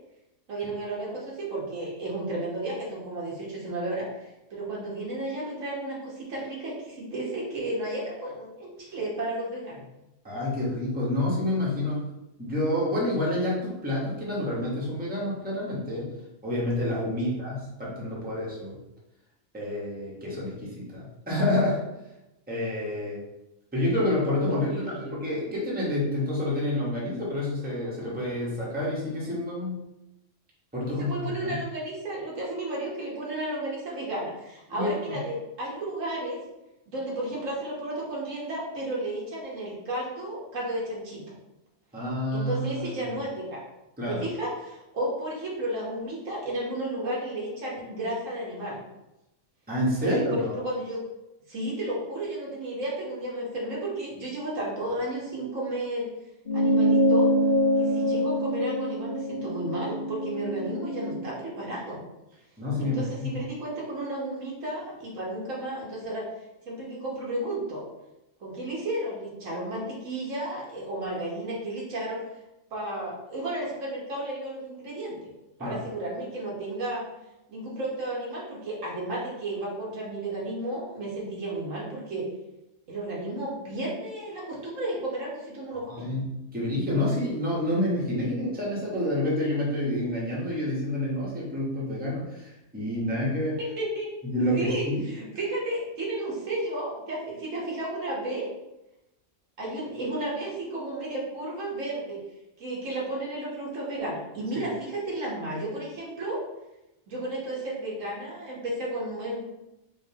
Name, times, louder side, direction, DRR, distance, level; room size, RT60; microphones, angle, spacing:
voice 1, 0.5-9.8 24.5-25.1 31.1-36.4 36.9-41.2 42.3-43.6 44.1-48.8 50.0-51.0 51.5-56.1 56.5-57.3 57.8-62.0 62.8-66.3 66.7-67.9 68.4-72.2 72.7-75.2 75.6-77.0 77.5-82.3 82.9-86.0 93.6-94.1 94.4-98.5 99.6-102.2 102.6-106.4 107.1-109.4, right 1 dB, 80° right, -5 dB, 1.6 m, -33 dB
voice 2, 10.2-12.1 12.4-16.1 16.4-18.8 19.5-21.8 22.5-23.2 23.7-29.8 30.7-31.5 34.7-35.2 41.9-42.8 44.0-44.3 49.7-50.5 62.6-63.4 75.6-75.8 85.7-93.6 94.2-95.1 104.5-104.6, left 1 dB, 10° right, -6 dB, 1.0 m, -28 dB
sound 1, 56.5-61.2, equal, 70° left, 0.4 m, -25 dB
5.2 x 2.7 x 2.8 m, 0.95 s
omnidirectional pair, 1.3 m